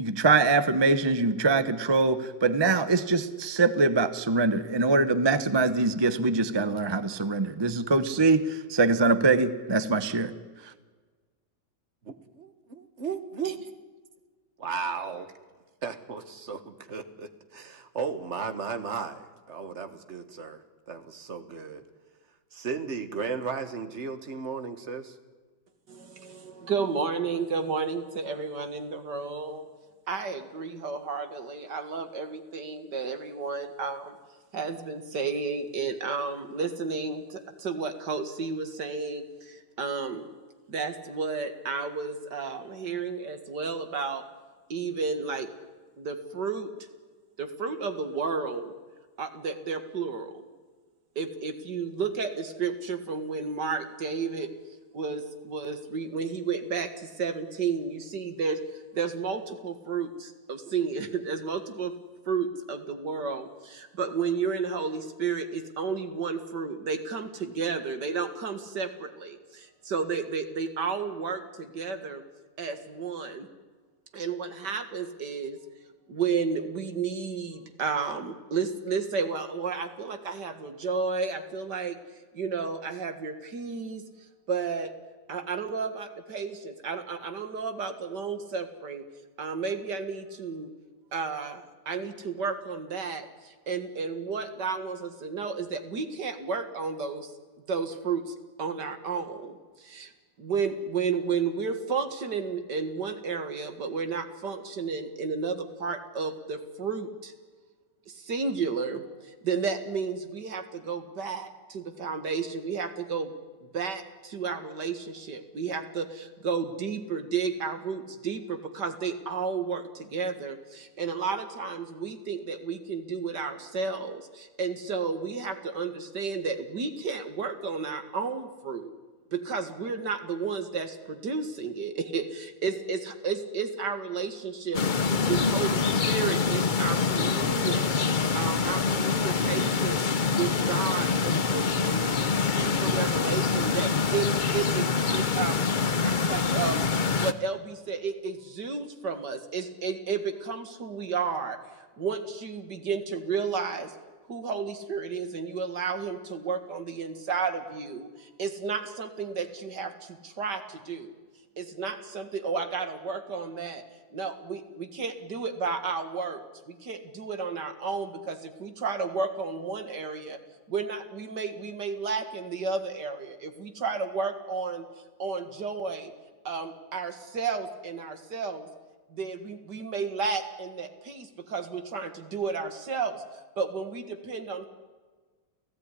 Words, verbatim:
You can try affirmations, you try control, but now it's just simply about surrender. In order to maximize these gifts, we just got to learn how to surrender. This is Coach C, second son of Peggy. That's my share. Wow, that was so good. Oh, my, my, my. Oh, that was good, sir. That was so good. Cindy, Grand Rising G O T morning, sis. Good morning. Good morning to everyone in the room. I agree wholeheartedly. I love everything that everyone um, has been saying, and um, listening to, to what Coach C was saying. Um, that's what I was um, hearing as well about even like the fruit, the fruit of the world, uh, they're, they're plural. If if you look at the scripture from when Mark David was was re, when he went back to seventeen, you see there's there's multiple fruits of sin. There's multiple fruits of the world. But when you're in the Holy Spirit, it's only one fruit. They come together. They don't come separately. So they, they, they all work together as one. And what happens is when we need, um, let's let's say, well, Lord, I feel like I have your joy. I feel like, you know, I have your peace, but I, I don't know about the patience. I don't, I don't know about the long suffering. Uh, maybe I need to, uh, I need to work on that. And and what God wants us to know is that we can't work on those those fruits on our own. When when when we're functioning in one area, but we're not functioning in another part of the fruit singular, then that means we have to go back to the foundation. We have to go back to our relationship. We have to go deeper, dig our roots deeper, because they all work together. And a lot of times we think that we can do it ourselves. And so we have to understand that we can't work on our own fruit, because we're not the ones that's producing it. It's it's it's, it's our relationship with Holy Spirit. It's our communication, um, our communication with God, the revelation that it, it, it, it, um, like, um, what L B said, it exudes from us. It's, it, it becomes who we are. Once you begin to realize who Holy Spirit is and you allow him to work on the inside of you, it's not something that you have to try to do. It's not something, oh, I got to work on that. No, we, we can't do it by our works. We can't do it on our own, because if we try to work on one area, we're not, we may we may lack in the other area. If we try to work on on joy um, ourselves in ourselves, then we, we may lack in that peace because we're trying to do it ourselves. But when we depend on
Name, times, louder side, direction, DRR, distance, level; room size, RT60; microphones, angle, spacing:
voice 1, 0.0-10.3, right 3 dB, 20° right, 12 dB, 0.6 m, -23 dB
voice 2, 12.1-13.6 14.6-15.3 15.8-16.6 16.9-20.6 20.9-21.8 22.5-25.2, right 5 dB, 40° right, 9 dB, 1.8 m, -35 dB
voice 3, 25.9-29.7 30.1-34.2 34.5-40.3 40.7-44.2 44.7-45.5 46.0-46.7 47.4-48.7 49.2-50.5 51.2-54.5 54.9-61.9 62.3-72.2 72.6-73.5 74.1-75.6 76.1-82.0 82.3-84.0 84.5-84.9 85.3-89.0 89.4-90.7 91.1-97.3 97.7-100.1 100.4-107.3 108.1-113.3 113.7-128.9 129.3-138.0 138.3-142.3 142.5-145.6 146.0-146.9 147.2-154.0 154.3-161.1 161.6-163.8 164.1-170.4 170.7-174.8 175.2-176.1 176.4-178.7 179.1-183.2 183.6-184.7, right 5 dB, 65° right, 9 dB, 2.4 m, -32 dB
sound 1, 134.7-147.3, left 5 dB, 40° left, 0.7 m, -25 dB
29.0 x 16.5 x 10.0 m, 1.4 s
omnidirectional pair, 2.0 m